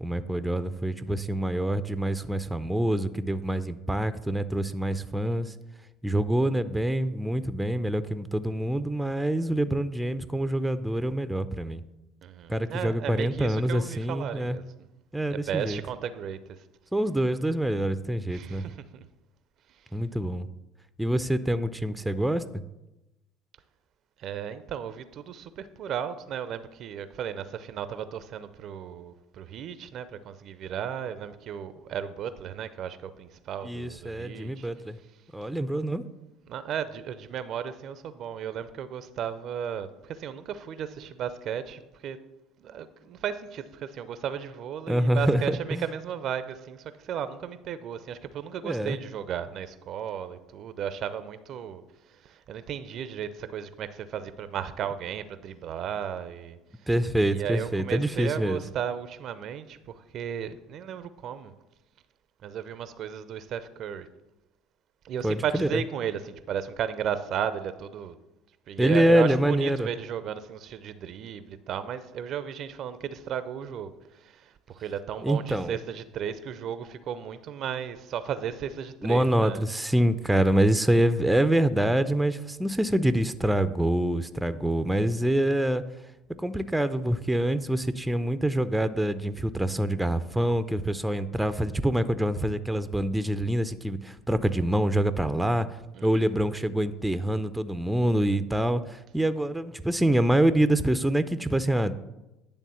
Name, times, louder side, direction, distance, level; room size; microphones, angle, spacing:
voice 1, 0.0-5.5 6.0-11.8 12.5-14.6 15.1-15.8 16.9-18.6 19.9-20.5 21.0-22.6 33.6-35.0 35.3-36.0 44.9-45.8 48.6-49.0 56.9-58.6 65.2-65.8 68.8-69.9 75.2-75.8 79.0-85.8 86.4-95.7 96.0-101.9, right 1 dB, 5° right, 0.5 m, -26 dB
voice 2, 12.2-14.7 15.3-16.6 18.3-19.1 19.7-19.8 24.2-34.7 36.5-42.2 42.6-56.6 57.3-61.5 62.4-64.1 65.0-68.2 68.7-79.6 95.9-96.3, right 8 dB, 55° right, 0.6 m, -35 dB
9.9 x 3.5 x 6.9 m
hypercardioid pair, 65°, 0 cm